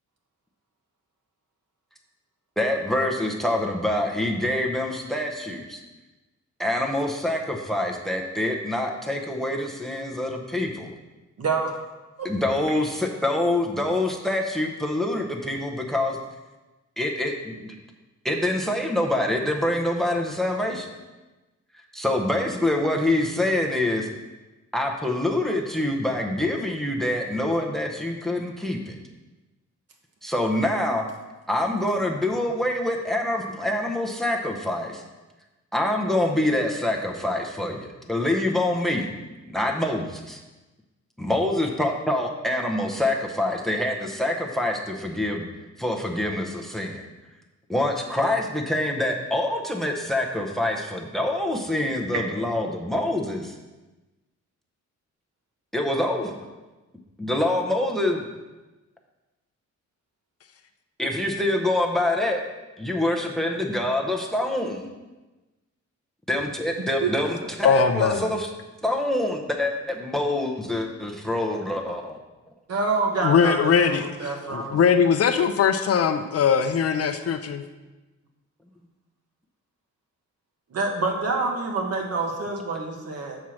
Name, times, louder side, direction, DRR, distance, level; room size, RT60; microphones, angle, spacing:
voice 1, 2.6-5.8 6.6-10.9 12.2-16.2 17.0-17.7 18.2-20.9 21.9-24.1 24.7-29.0 30.2-31.1 31.5-35.0 35.7-39.1 39.5-40.4 41.2-45.4 45.8-47.0 47.7-53.5 55.7-56.4 57.2-58.2 61.0-62.4 62.8-64.9 66.3-68.5 68.8-72.2, left 1 dB, ahead, 3 dB, 0.7 m, -25 dB
voice 2, 11.4-11.7 12.2-12.3 12.7-12.8 52.1-52.2 67.0-67.1 72.7-74.8 80.7-83.4, right 3 dB, 55° right, 2 dB, 1.3 m, -27 dB
voice 3, 67.6-68.3 73.2-77.6, left 6 dB, 50° left, 8 dB, 0.5 m, -21 dB
7.2 x 4.5 x 6.2 m, 1.1 s
wide cardioid pair, 155°, 30 cm